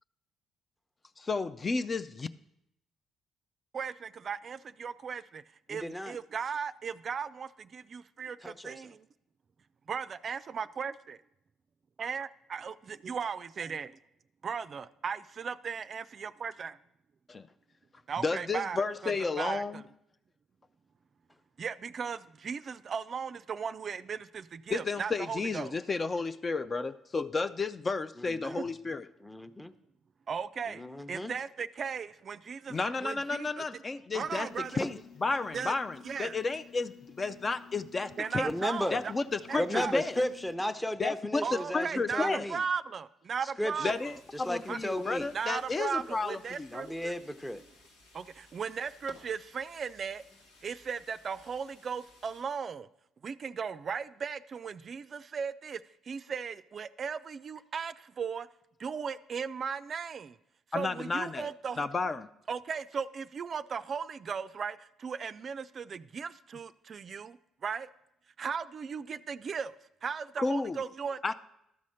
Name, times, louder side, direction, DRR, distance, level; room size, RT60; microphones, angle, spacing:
voice 1, 1.2-2.3 17.3-17.5 18.2-19.8 24.7-29.1 32.7-38.5 38.9-40.2 41.0-42.4 43.8-46.7 60.7-61.5 61.8-62.3 70.4-70.8 71.2-71.3, left 3 dB, 35° left, 11 dB, 0.4 m, -32 dB
voice 2, 3.7-5.4 5.7-9.1 9.9-11.2 12.0-14.0 14.4-16.8 18.1-19.8 21.6-25.7 28.4-28.7 30.3-30.8 31.1-33.6 34.1-34.8 35.5-35.7 36.0-36.4 38.2-39.1 39.5-39.9 41.4-44.1 44.7-44.8 45.3-47.1 48.1-50.2 50.6-52.9 53.2-58.5 58.8-60.4 60.7-61.9 62.5-67.9 68.4-69.7 70.0-71.2, right 6 dB, 50° right, 13 dB, 0.3 m, -37 dB
voice 3, 5.7-6.1 8.4-8.8 28.2-28.6 29.2-29.7 30.7-31.3 34.8-34.9 38.4-39.0 39.6-42.6 43.6-44.0 44.3-45.3 46.7-47.6, left 1 dB, 10° left, 11 dB, 0.7 m, -34 dB
sound 1, 34.3-40.5, left 7 dB, 70° left, 0.8 m, -53 dB
sound 2, 43.8-52.4, left 2 dB, 90° left, 1.2 m, -59 dB
12.0 x 4.2 x 6.3 m, 0.81 s
hypercardioid pair, 55°, 0 cm